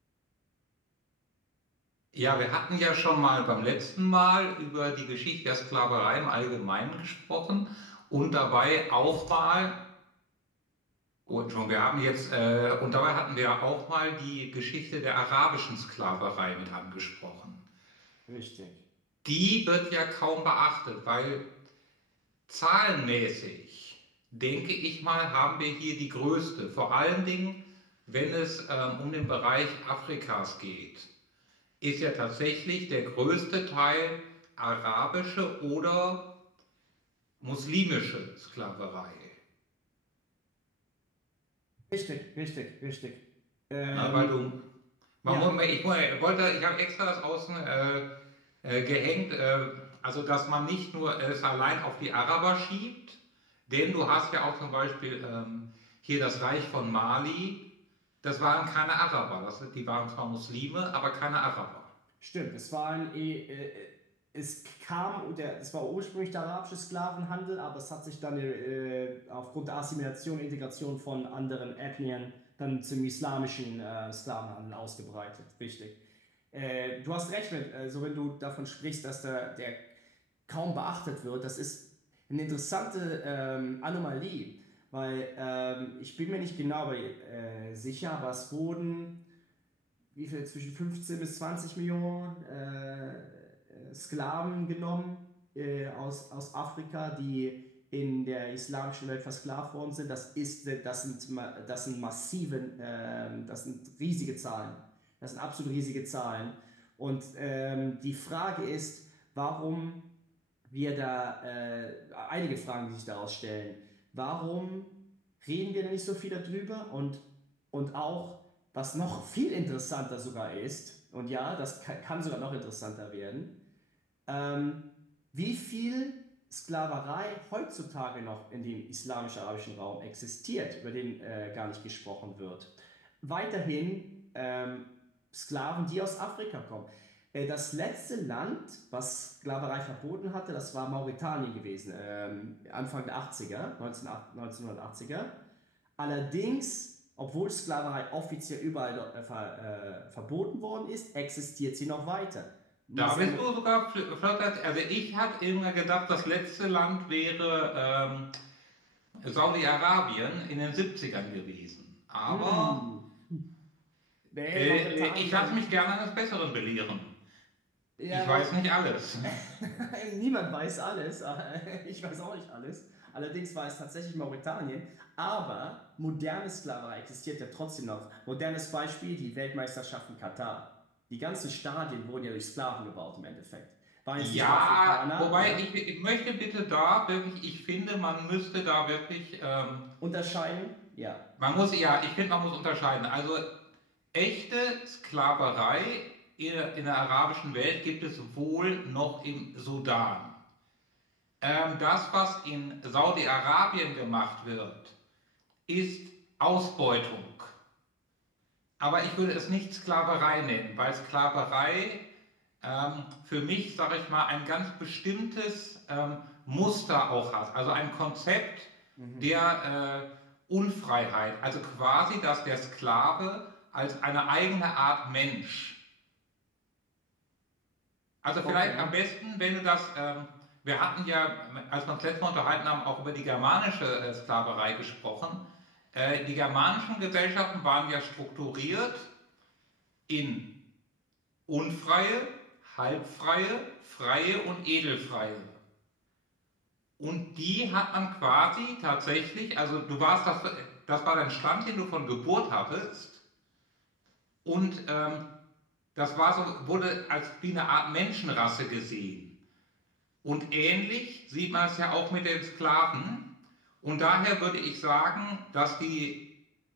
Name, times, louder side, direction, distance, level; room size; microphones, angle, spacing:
voice 1, 2.1-9.7 11.3-17.5 19.2-21.4 22.5-23.9 24.3-27.5 28.1-31.0 31.8-34.2 34.6-36.2 37.4-39.3 43.9-44.5 45.2-48.0 48.6-53.1 53.7-55.6 56.0-57.5 58.2-61.7 152.9-158.2 159.1-162.8 164.5-167.1 168.1-169.3 184.2-189.8 191.4-193.4 194.1-196.0 196.4-200.3 201.4-204.7 205.7-206.0 206.4-207.5 208.8-212.0 212.6-216.2 216.5-218.6 219.2-220.0 220.5-223.4 223.7-225.7 228.2-230.2 230.6-235.4 235.9-239.1 240.1-240.4 241.5-242.3 242.6-245.5 247.0-253.1 254.5-255.2 256.0-259.2 260.2-263.2 263.8-266.1, right 1 dB, 85° right, 1.3 m, -29 dB
voice 2, 18.3-18.8 41.9-43.2 43.7-44.4 45.3-45.6 62.2-64.0 64.3-76.0 76.5-80.1 80.5-81.8 82.3-89.4 90.2-95.3 95.6-104.8 105.2-110.1 110.7-115.0 115.4-117.3 117.7-118.4 118.7-123.6 124.3-124.9 125.3-126.2 126.5-134.9 135.3-145.4 146.0-146.9 147.2-152.5 152.9-153.5 162.3-163.6 164.3-165.6 168.0-168.6 169.2-180.7 181.1-185.7 190.0-191.3 219.0-219.4 228.4-229.0, right 1 dB, 15° right, 0.4 m, -37 dB
14.0 x 4.6 x 2.9 m
head